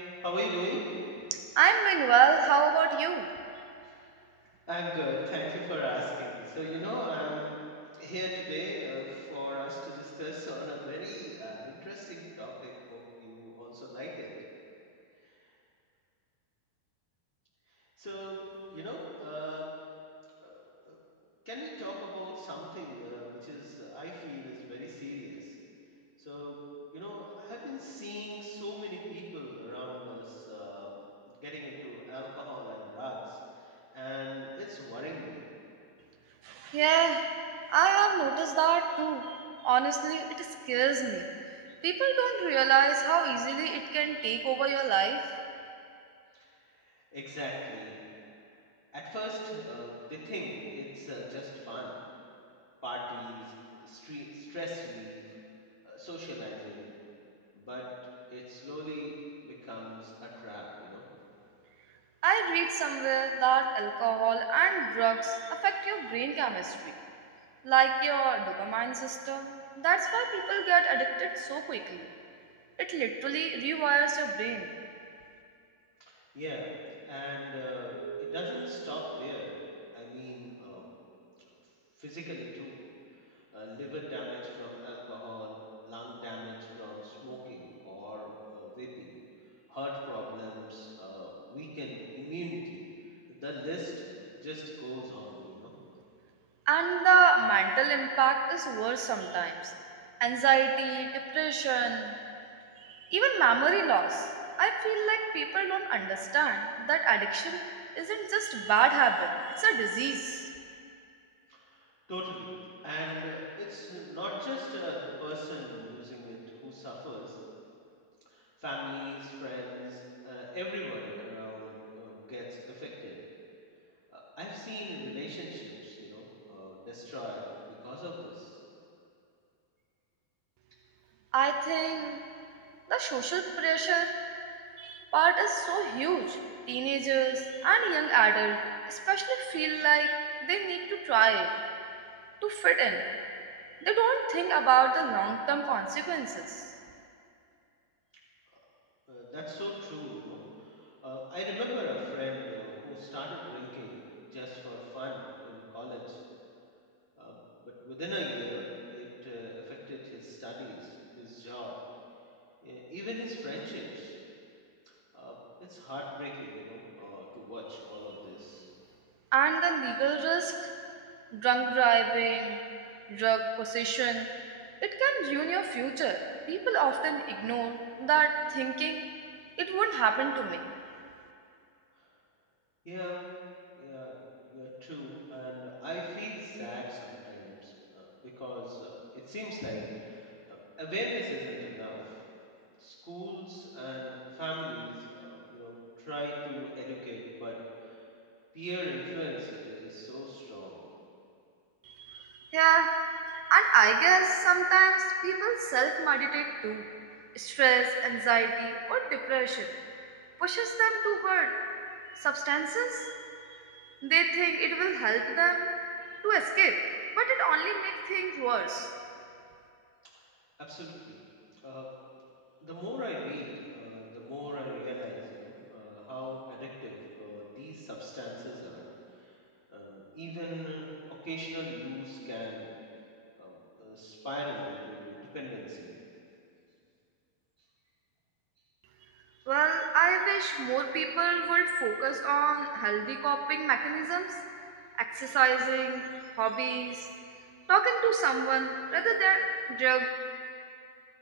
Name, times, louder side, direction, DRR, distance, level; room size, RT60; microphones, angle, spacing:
voice 1, 0.2-0.8 3.8-4.1 4.7-7.6 8.0-14.3 18.0-18.4 18.7-19.7 20.4-21.0 21.4-25.6 26.2-26.6 26.9-30.9 31.3-35.4 46.3-46.5 46.8-47.9 48.9-52.0 52.8-55.3 55.8-56.9 57.5-57.8 58.3-59.1 59.4-61.0 76.1-76.7 77.1-79.5 79.9-80.9 81.4-81.5 82.0-82.8 83.3-89.1 89.7-92.8 93.3-95.8 111.5-112.5 112.8-117.4 118.3-123.1 124.1-128.6 149.1-154.0 154.3-156.2 157.2-161.7 162.6-164.2 165.1-165.3 165.7-168.6 182.0-182.1 182.8-183.2 183.8-184.2 184.5-192.2 192.8-197.5 197.8-198.1 198.5-200.8 220.7-221.1 221.6-221.9 222.6-228.8 229.1-229.4 229.7-230.9 231.2-232.7 233.4-235.9, equal, 40° left, -6 dB, 0.7 m, -40 dB
voice 2, 1.3-3.3 36.4-37.3 37.7-41.3 41.8-45.2 62.2-66.9 67.6-72.1 72.8-74.7 96.7-99.7 100.2-102.1 102.9-104.3 104.6-107.6 108.0-110.5 131.3-132.2 132.9-134.1 134.8-136.4 136.7-138.6 138.9-141.5 142.4-143.0 143.8-146.7 169.3-170.7 171.3-172.6 173.1-174.3 174.8-179.0 179.6-180.7 201.8-203.0 203.3-206.9 207.4-209.7 210.4-211.6 212.1-213.3 213.7-215.7 216.2-218.9 239.5-244.3 245.0-246.1 246.4-247.1 247.7-250.1, right 8 dB, 80° right, 7 dB, 2.2 m, -27 dB
Keyboard (musical), 77.9-80.9, right 6 dB, 90° left, 5.0 m, -43 dB
28.5 x 10.5 x 3.3 m, 2.5 s
omnidirectional pair, 4.4 m